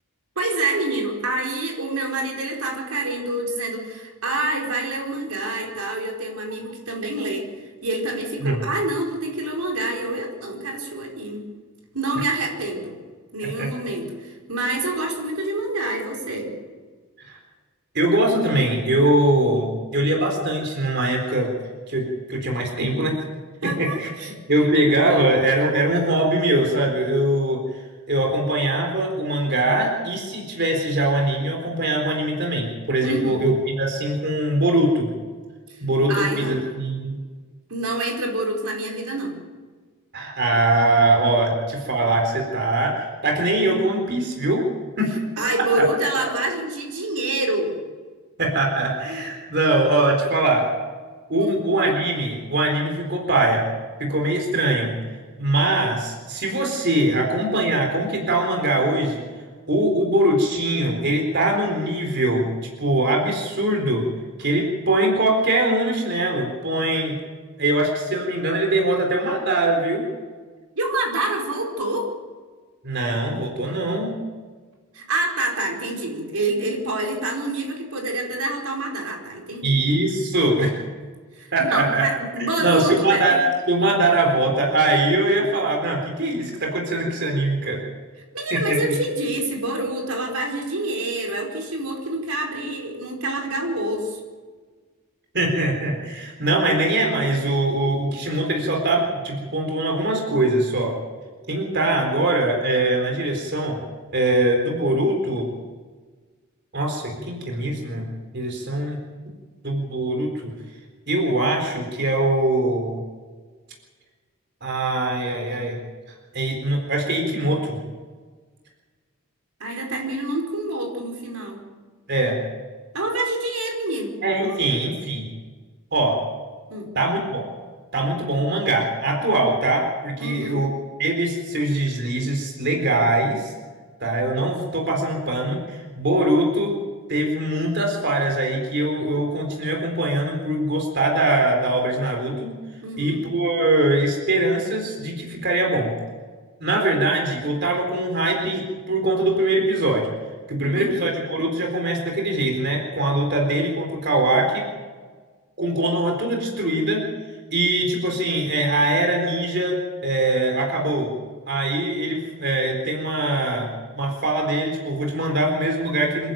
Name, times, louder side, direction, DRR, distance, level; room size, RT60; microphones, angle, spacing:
voice 1, 0.4-11.4 11.9-13.0 13.3-16.5 23.6-25.3 33.0-33.5 35.7-36.6 37.7-39.4 45.4-47.8 51.4-51.6 70.8-72.1 74.9-79.8 81.3-83.2 88.3-94.2 119.6-121.6 122.9-124.9 126.7-126.9 130.2-130.6 142.8-143.2 150.6-150.9, right 2 dB, 80° right, 0 dB, 4.7 m, -27 dB
voice 2, 17.9-21.5 21.9-23.2 23.6-24.1 24.5-27.6 28.1-35.1 35.8-37.2 40.1-44.6 45.0-45.2 45.6-45.7 48.4-50.7 51.3-53.6 54.0-55.0 55.4-59.2 59.7-62.5 62.8-64.0 64.4-67.1 67.6-70.0 72.8-74.1 79.6-80.8 81.5-82.0 82.6-87.8 88.5-88.8 95.3-100.9 101.5-103.8 104.1-105.5 106.7-108.0 108.3-109.0 109.6-110.5 111.1-113.0 114.6-115.8 116.3-117.8 122.1-122.4 124.2-125.3 125.9-126.2 127.0-127.5 127.9-130.7 131.0-133.5 134.0-136.7 137.1-142.5 143.0-145.9 146.6-150.1 150.5-154.7 155.6-157.0 157.5-161.1 161.5-163.7 164.0-166.3, right 1 dB, 50° right, 1 dB, 4.0 m, -22 dB
28.0 x 11.0 x 9.2 m, 1.4 s
head